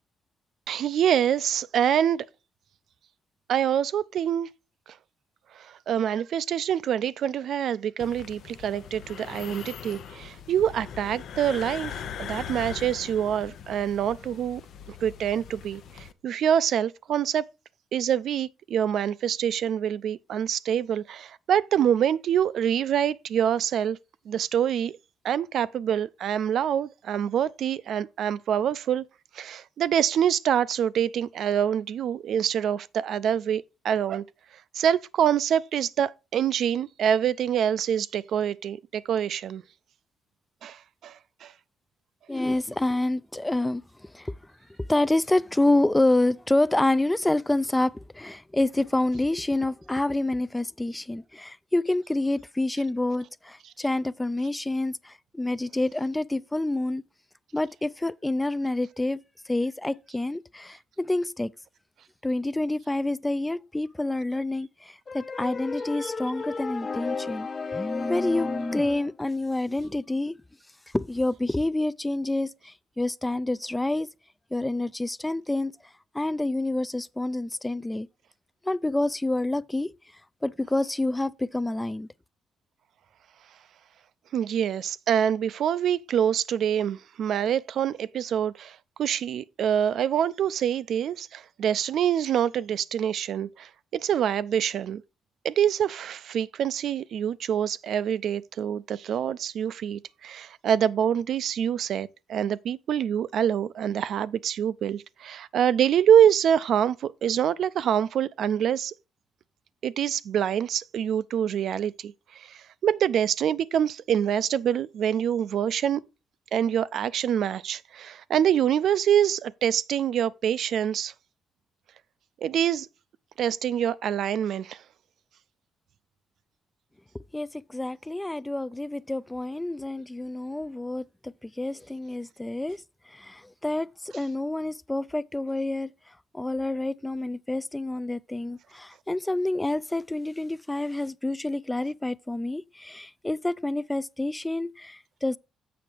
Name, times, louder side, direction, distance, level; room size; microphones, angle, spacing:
voice 1, 0.7-2.3 3.5-4.5 5.6-14.6 15.0-17.4 17.9-24.0 24.3-25.0 25.2-29.0 29.3-34.2 34.7-39.6 40.6-41.5 84.3-95.0 95.4-108.9 109.8-116.0 116.5-121.1 122.4-122.9 123.4-124.8, right 9 dB, 70° right, 0.4 m, -25 dB
sound 1, 8.0-16.1, left 8 dB, 70° left, 0.7 m, -40 dB
voice 2, 42.3-44.3 44.9-57.0 57.5-61.5 62.2-70.4 70.9-74.1 74.5-75.8 76.1-78.1 78.6-79.9 80.4-82.1 127.1-132.8 133.1-135.9 136.3-145.4, left 2 dB, 10° left, 0.3 m, -28 dB
sound 2, 65.1-69.1, left 4 dB, 40° left, 1.0 m, -33 dB
7.1 x 5.8 x 4.5 m
cardioid pair, 90°, 0 cm